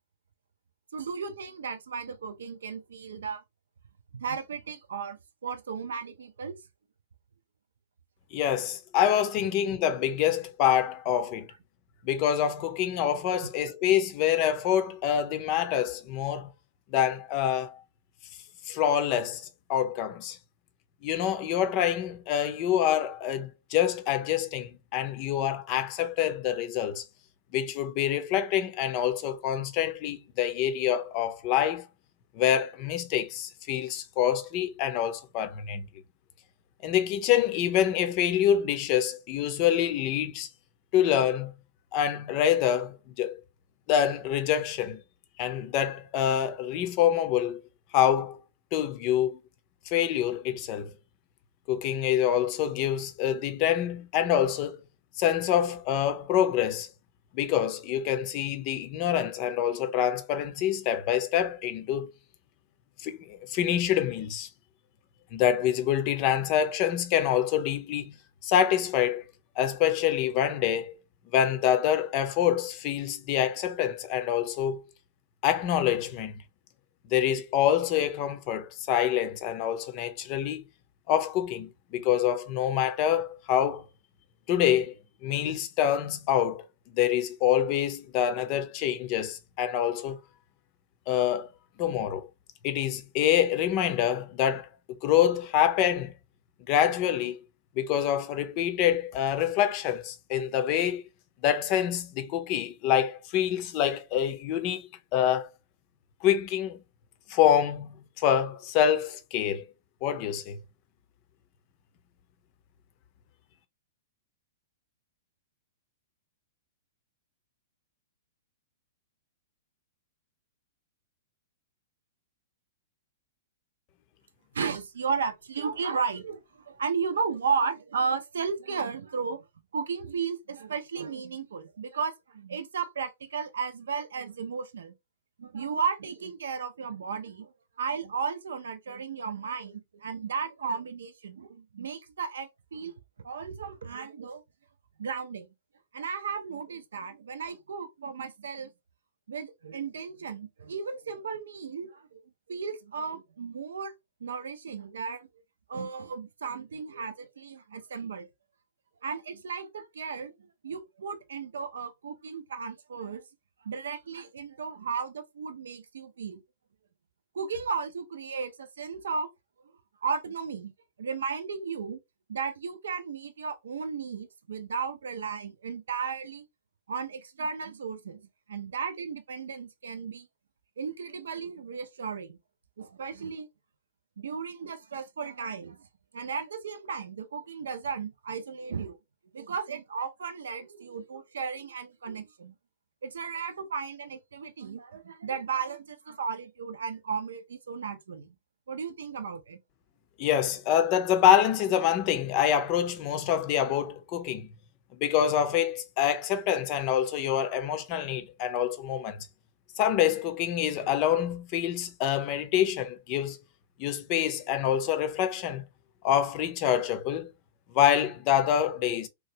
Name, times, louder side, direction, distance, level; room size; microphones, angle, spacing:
voice 1, 0.9-3.4 4.1-6.6 124.5-129.4 129.7-134.9 135.4-137.5 137.8-142.9 143.2-144.4 145.0-145.5 145.9-148.7 149.3-152.2 152.5-153.9 154.2-155.3 155.7-158.3 159.0-163.2 163.6-166.4 167.3-169.3 170.0-170.7 171.0-172.0 172.3-176.4 176.9-178.2 178.5-180.3 180.8-182.4 182.8-183.5 184.2-185.9 186.1-189.0 189.3-192.5 193.0-198.3 198.7-199.6, right 5 dB, 70° right, 0.5 m, -34 dB
voice 2, 8.3-11.5 12.0-16.5 16.9-17.8 18.7-20.4 21.0-27.0 27.5-31.9 32.3-35.9 36.8-40.5 40.9-41.5 41.9-43.4 43.9-45.0 45.4-47.6 47.9-48.4 48.7-49.4 49.9-50.9 51.7-54.8 55.2-56.9 57.3-62.1 63.0-64.5 65.3-69.2 69.6-71.0 71.3-74.8 75.4-76.3 77.1-80.6 81.1-83.9 84.5-84.9 85.2-86.6 86.9-90.2 91.1-91.5 91.8-92.3 92.6-94.7 95.0-96.1 96.7-97.4 97.8-101.0 101.4-105.5 106.2-106.8 107.3-109.6 110.0-110.6 200.2-204.5 204.9-209.3 209.8-213.4 213.8-215.6 216.0-217.3 217.7-219.1, left 10 dB, 40° left, 0.6 m, -26 dB
3.0 x 2.2 x 2.8 m
figure-of-eight pair, 105°, 0 cm